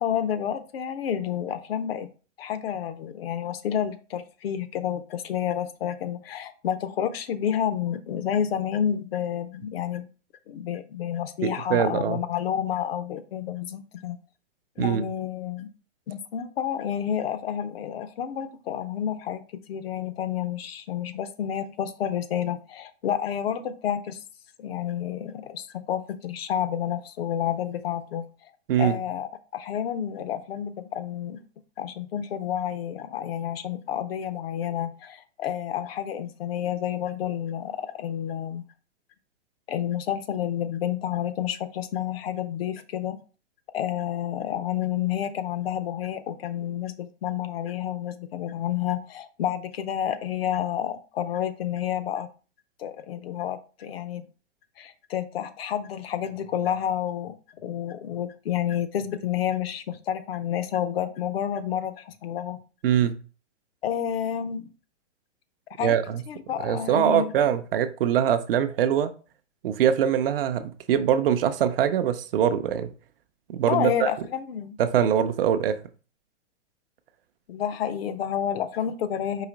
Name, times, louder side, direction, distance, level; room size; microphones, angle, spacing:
voice 1, 0.0-2.1 2.4-10.1 10.5-14.2 14.8-15.7 16.1-19.4 19.7-24.2 24.6-28.5 28.8-31.4 31.8-38.6 39.7-43.2 43.7-52.3 52.8-54.3 54.8-57.4 57.6-62.6 63.8-64.7 65.8-66.0 66.3-67.4 73.7-74.8 77.5-79.5, left 10 dB, 55° left, 0.6 m, -30 dB
voice 2, 11.4-12.2 14.8-15.0 28.7-29.0 62.8-63.2 65.8-66.2 66.6-69.1 69.6-72.9 73.5-74.1 74.8-75.8, right 9 dB, 50° right, 0.6 m, -23 dB
4.9 x 2.8 x 3.9 m
hypercardioid pair, 150°, 37 cm